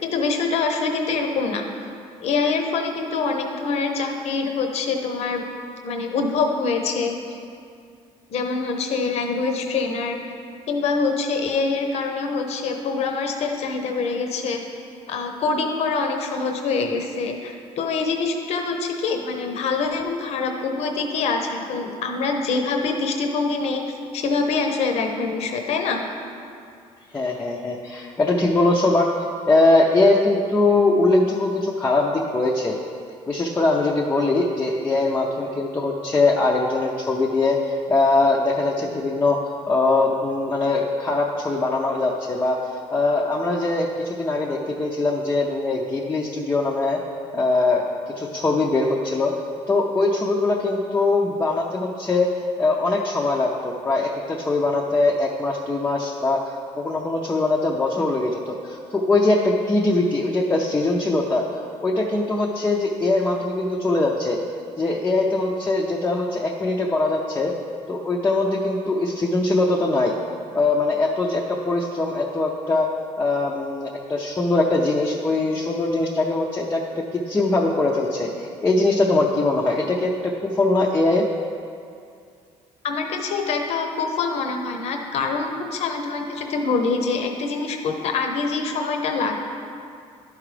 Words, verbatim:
কিন্তু বিষয়টা আসলে কিন্তু এরকম না। এআই এর ফলে কিন্তু অনেক ধরনের চাকরির হচ্ছে তোমার মানে উদ্ভব হয়েছে। যেমন হচ্ছে ল্যাঙ্গুয়েজ ট্রেনার, কিংবা হচ্ছে এআই এর কারণে হচ্ছে প্রোগ্রামার্সদের চাহিদা বেড়ে গেছে, কোডিং করা অনেক সহজ হয়ে গেছে। তো এই জিনিসটা হচ্ছে কি মানে ভালো এবং খারাপ উভয় দিকেই আছে। এখন আমরা যেভাবে দৃষ্টিভঙ্গি নেই সেভাবেই আসলে দেখার বিষয়, তাই না? হ্যাঁ, হ্যাঁ, হ্যাঁ, এটা ঠিক বলেছো। বাট এর কিন্তু উল্লেখযোগ্য কিছু খারাপ দিক রয়েছে। বিশেষ করে আমি যদি বলি যে এআই এর মাধ্যমে কিন্তু হচ্ছে আরেকজনের ছবি দিয়ে আহ, দেখা যাচ্ছে বিভিন্ন আহ, উম, মানে খারাপ ছবি বানানো যাচ্ছে। বা আহ, আমরা যে কিছুদিন আগে দেখতে পেয়েছিলাম যে গিবলি স্টুডিও নামে আহ, কিছু ছবি বের হচ্ছিল। তো ওই ছবিগুলো কিন্তু বানাতে হচ্ছে আহ, অনেক সময় লাগতো, প্রায় এক একটা ছবি বানাতে এক মাস দুই মাস, বা কখনো কোনো ছবি বানাতে বছরও লেগে যেত। তো ওই যে একটা ক্রিয়েটিভিটি, ওই যে একটা সৃজনশীলতা, ওইটা কিন্তু হচ্ছে যে এআই এর মাধ্যমে কিন্তু চলে যাচ্ছে। যে এআই তে হচ্ছে যেটা হচ্ছে এক মিনিটে করা যাচ্ছে, তো ওইটার মধ্যে কিন্তু এই সৃজনশীলতাটা নাই। আহ, মানে এত যে একটা পরিশ্রম, এত একটা আহ, উম, একটা সুন্দর একটা জিনিস, ওই সুন্দর জিনিসটাকে হচ্ছে এটা একটা কৃত্রিম ভাবে করে ফেলছে। এই জিনিসটা তোমার কি মনে হয়, এটা কি একটা কুফল না এআই এর? আমার কাছে এটা একটা কুফল মনে হয় না। কারণ হচ্ছে আমি তোমাকে যদি বলি যে একটা জিনিস করতে আগে যে সময়টা লাগতো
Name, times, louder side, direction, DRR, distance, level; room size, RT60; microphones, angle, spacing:
voice 1, 0.0-1.6 2.2-5.4 5.8-7.1 8.3-10.2 10.7-14.6 15.1-26.0 82.8-89.5, left 4 dB, 60° left, 3 dB, 0.8 m, -25 dB
voice 2, 27.1-29.1 29.5-32.8 33.3-39.4 39.7-42.6 42.9-47.0 47.3-47.8 48.2-49.3 49.7-52.3 52.6-56.4 56.8-61.5 61.8-64.4 64.8-67.5 67.9-70.1 70.5-72.9 73.2-81.2, left 2 dB, 20° left, -2 dB, 0.6 m, -21 dB
11.5 x 4.8 x 3.3 m, 2.4 s
cardioid pair, 130°, 12 cm